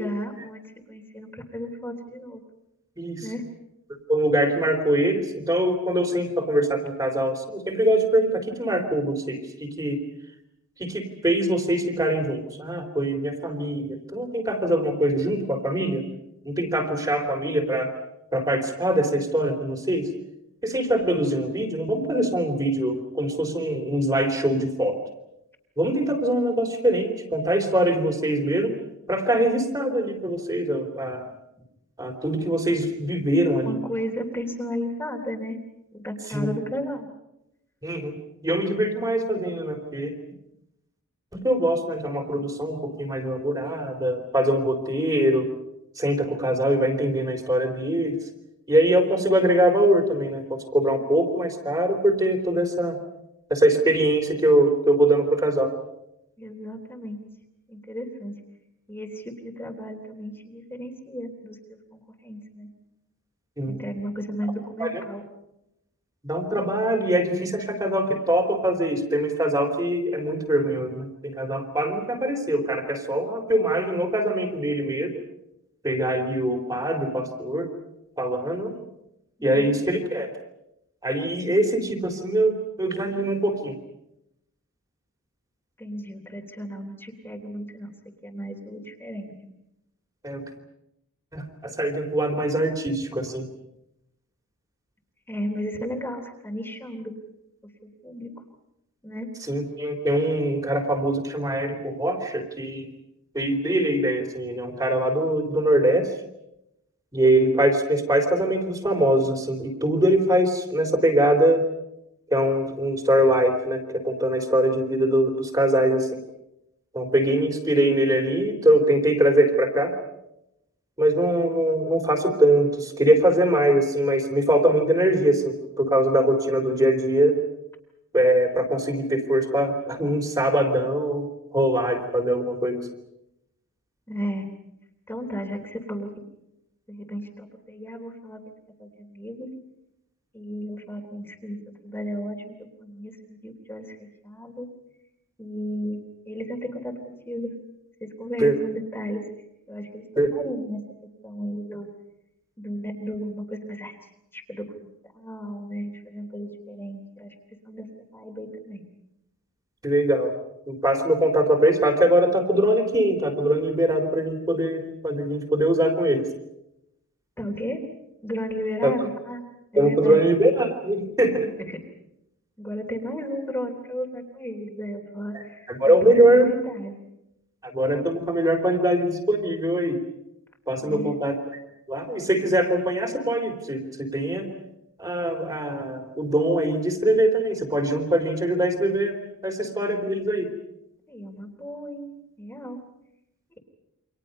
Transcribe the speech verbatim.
onde se conheceram para fazer foto de novo. Isso. Né? O lugar que marcou eles. Então, quando eu sento para conversar com o casal, eu sempre gosto de perguntar: o que, que marcou vocês? O que, que, que, que fez vocês ficarem juntos? Ah, foi minha família. Então, vamos tentar fazer alguma coisa junto com a família? Vamos tentar puxar a família para participar dessa história com vocês? Porque se a gente vai produzir um vídeo, não vamos fazer só um vídeo como se fosse um, um slideshow de foto. Vamos tentar fazer um negócio diferente, contar a história de vocês mesmo, para ficar registrado ali para vocês, a, a, a tudo que vocês viveram ali. Uma coisa personalizada, né? Da cara do canal. Uhum. E eu me diverto mais fazendo, né? Porque, porque eu gosto, né? De uma produção um pouquinho mais elaborada, fazer um roteiro, senta com o casal e vai entendendo a história deles. E aí eu consigo agregar valor também, né? Posso cobrar um pouco mais caro por ter toda essa... essa experiência que eu, que eu vou dando para o casal. Exatamente. Interessante. E esse tipo de trabalho também te diferencia dos seus concorrentes, né? Sim. Entrega uma coisa mais documental. Dá um trabalho, e é difícil achar casal que topa fazer isso. Tem muito casal que é muito vergonhoso, né? Tem casal que quase não quer aparecer. O cara quer só uma filmagem no casamento dele mesmo, pegar ali o padre, o pastor, falando, e é isso que ele quer. Aí, esse tipo assim, eu, eu já digo um pouquinho. Entendi. O tradicional não te pega muito, não. Você quer mais o diferente. É, a sardinha do lado mais artístico, assim. É, mas isso é legal. Você tá nichando o seu público, né? Sim. Tem um cara famoso que chama Érico Rocha, que veio dele a ideia, assim. Ele é um cara lá do, do Nordeste. E ele faz os principais casamentos dos famosos, assim, e tudo ele faz nessa pegada que é um, um story life, né, que é contando a história de vida do, dos casais, assim. Então, peguei e me inspirei nele ali, então eu tentei trazer ele pra cá, mas não, não, não faço tantos. Queria fazer mais, assim, mas me falta muita energia, assim, por causa da rotina do dia a dia, é, pra conseguir ter força pra um sabadão rolar e fazer alguma coisa assim. É, então tá, já que você falou que de repente topa pegar, vou falar com esse casal de amigos e vou falar com eles que o trabalho é ótimo, que eu conheço, viu, de olhos fechados, e eles vão ter contato contigo, vocês conversam em detalhes. Eu acho que eles estão parando nessa questão aí do, do, do uma coisa mais artística, documental, né, de fazer uma coisa diferente. Eu acho que eles são dessa vibe aí também. Que legal. Eu passo meu contato para eles, falo que agora tá com o drone aqui, tá com o drone liberado pra gente poder, pra gente poder usar com eles. Tá o quê? Drone liberado? Ah, Estamos com o drone liberado. Agora tem mais um drone pra usar com eles. Né? Falo, agora é o melhor. Agora estamos com a melhor qualidade disponível aí. Passa meu contato lá. E se você quiser acompanhar, você pode. Você, você tem a, a, o dom aí de escrever também. Você pode, junto com a gente, ajudar a escrever essa história deles aí. É uma boa, hein? Real.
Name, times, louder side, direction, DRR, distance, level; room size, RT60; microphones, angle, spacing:
voice 1, 0.0-2.4 3.2-3.4 33.6-35.6 35.9-37.1 56.4-57.2 57.7-58.3 58.9-62.7 63.7-65.2 85.8-87.9 88.2-89.5 95.3-97.1 97.8-98.3 99.0-99.3 134.1-134.5 135.1-136.1 136.9-138.4 138.8-139.5 140.3-141.6 141.8-142.4 142.8-144.7 145.4-146.0 146.3-147.5 148.0-149.2 149.7-150.0 150.3-150.8 151.2-151.9 152.6-154.0 154.3-154.6 155.1-157.3 157.6-157.9 158.1-158.8 167.4-167.8 168.2-169.4 169.7-170.2 171.7-171.8 172.6-177.0 180.8-181.2 191.1-192.8, equal, 10° left, 1 dB, 3.2 m, -34 dB
voice 2, 3.0-3.3 4.1-10.0 10.8-16.0 16.5-17.9 18.3-20.1 20.6-25.0 25.8-28.8 29.1-31.3 32.0-33.8 36.3-36.5 37.8-38.2 38.4-40.2 41.3-45.5 46.0-48.2 48.7-53.0 53.5-55.7 63.6-63.8 64.8-65.0 66.2-75.1 75.8-77.7 78.2-78.8 79.4-80.3 81.0-83.8 90.2-90.4 91.3-93.5 99.5-102.9 103.3-106.1 107.1-111.6 112.3-116.2 116.9-119.9 121.0-127.4 128.1-131.3 131.5-132.9 148.4-148.5 150.2-150.3 159.8-160.3 160.7-166.3 168.8-168.9 169.8-171.5 175.3-176.5 177.6-180.0 180.7-181.4 181.9-184.5 185.0-190.5, right 1 dB, 15° right, 2 dB, 3.7 m, -22 dB
29.5 x 26.5 x 5.5 m, 0.83 s
head